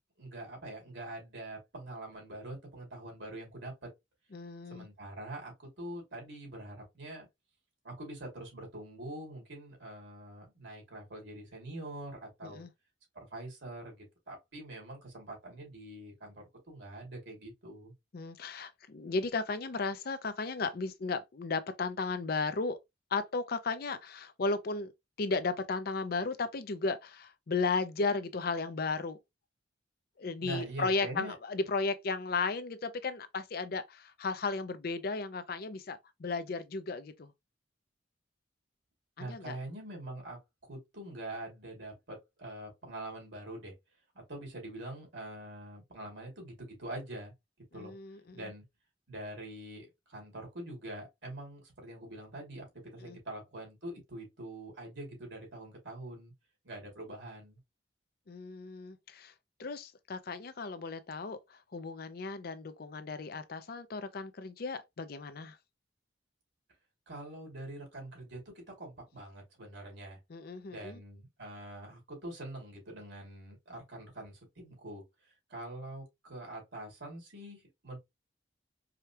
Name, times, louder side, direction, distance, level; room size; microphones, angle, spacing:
voice 1, 0.2-3.9 4.7-7.3 7.8-12.6 13.1-17.9 30.4-31.3 39.2-43.7 44.1-47.3 47.7-48.0 48.3-48.6 49.1-56.3 56.6-57.6 67.1-70.2 70.7-78.0, right 1 dB, 70° right, 2.4 m, -44 dB
voice 2, 4.3-4.9 12.4-12.7 18.1-22.8 23.1-24.9 25.2-29.2 30.2-37.3 39.2-39.6 47.7-48.4 53.0-53.2 58.3-59.3 59.6-65.6 70.3-71.0, left 4 dB, 50° left, 0.5 m, -35 dB
4.9 x 2.3 x 2.8 m
head